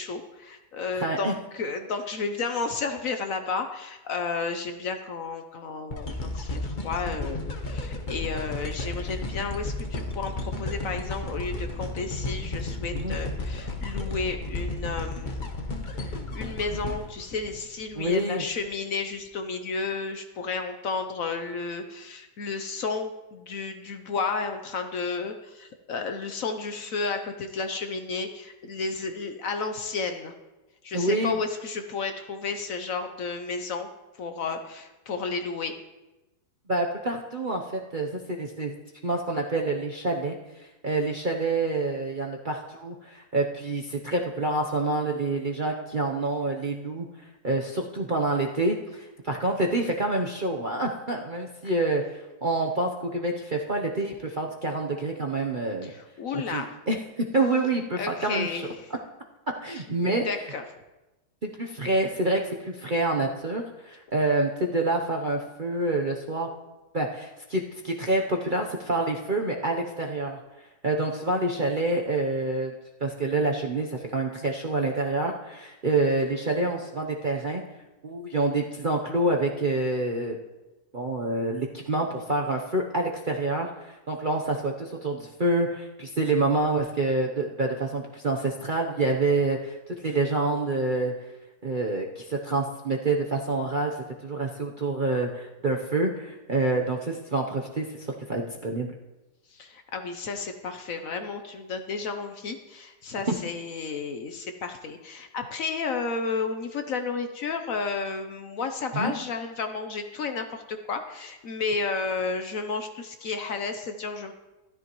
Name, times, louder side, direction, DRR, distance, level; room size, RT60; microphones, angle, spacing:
voice 1, 0.0-15.5 16.0-30.3 30.8-33.9 34.2-35.7 55.8-56.7 58.0-58.9 59.7-59.8 60.2-60.6 99.5-114.3, left 4 dB, 60° left, 6 dB, 1.1 m, -32 dB
voice 2, 0.9-1.3 12.9-13.2 18.0-18.4 30.9-31.4 36.7-38.7 39.0-40.4 40.8-47.1 47.4-55.9 56.3-58.6 59.6-60.3 61.4-66.5 66.9-70.4 70.8-72.7 73.0-77.6 78.0-80.4 80.9-91.1 91.6-99.0 108.9-109.1, right 2 dB, 40° right, 0 dB, 0.7 m, -27 dB
sound 1, 5.9-18.1 18.7-18.8, left 2 dB, 35° left, 0.9 m, -33 dB
13.0 x 13.0 x 3.1 m, 1.0 s
omnidirectional pair, 1.9 m